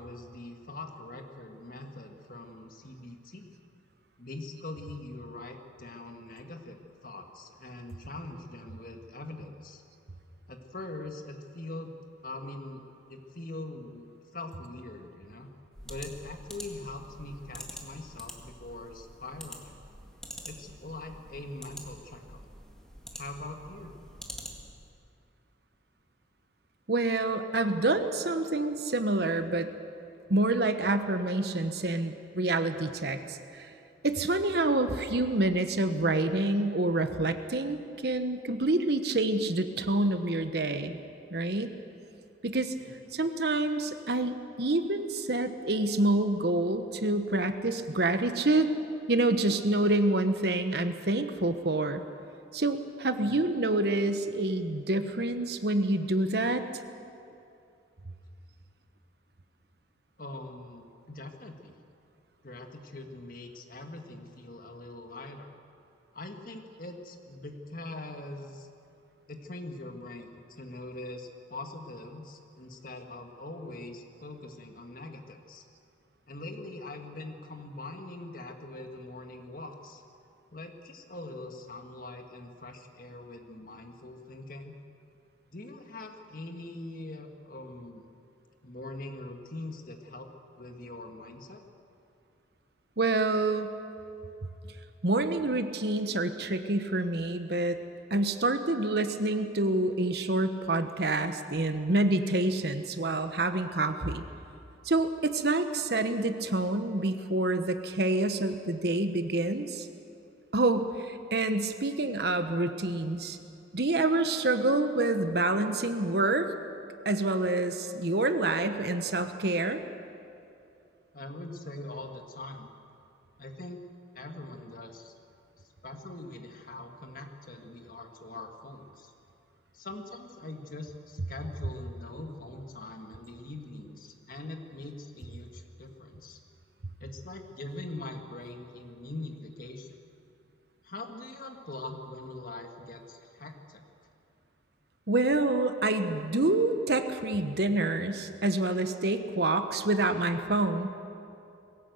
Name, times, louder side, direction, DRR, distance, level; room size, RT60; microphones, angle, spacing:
voice 1, 0.0-3.5 4.2-9.8 10.5-11.9 12.2-12.8 13.1-14.1 14.3-15.5 15.8-19.8 20.4-22.4 23.1-23.9 42.8-43.2 53.2-53.4 60.2-61.7 62.4-65.5 66.1-68.7 69.3-75.6 76.3-80.0 80.5-84.8 85.5-88.0 88.6-90.3 90.6-91.6 121.1-122.7 123.4-123.8 124.1-125.1 125.8-129.1 129.7-136.4 137.0-140.0 140.8-143.8, left 2 dB, 50° left, 5 dB, 1.7 m, -43 dB
sound 1, 15.7-24.9, equal, 5° left, 1.8 m, -46 dB
voice 2, 26.9-29.7 30.3-33.7 34.0-41.0 41.3-41.7 42.4-42.7 43.1-48.7 49.1-52.0 52.5-56.6 93.0-93.7 95.0-97.8 98.1-104.2 104.8-109.9 110.5-113.4 113.7-116.5 117.0-119.8 145.1-150.9, right 2 dB, 60° right, 9 dB, 1.1 m, -27 dB
21.0 x 17.5 x 8.0 m, 2.6 s
head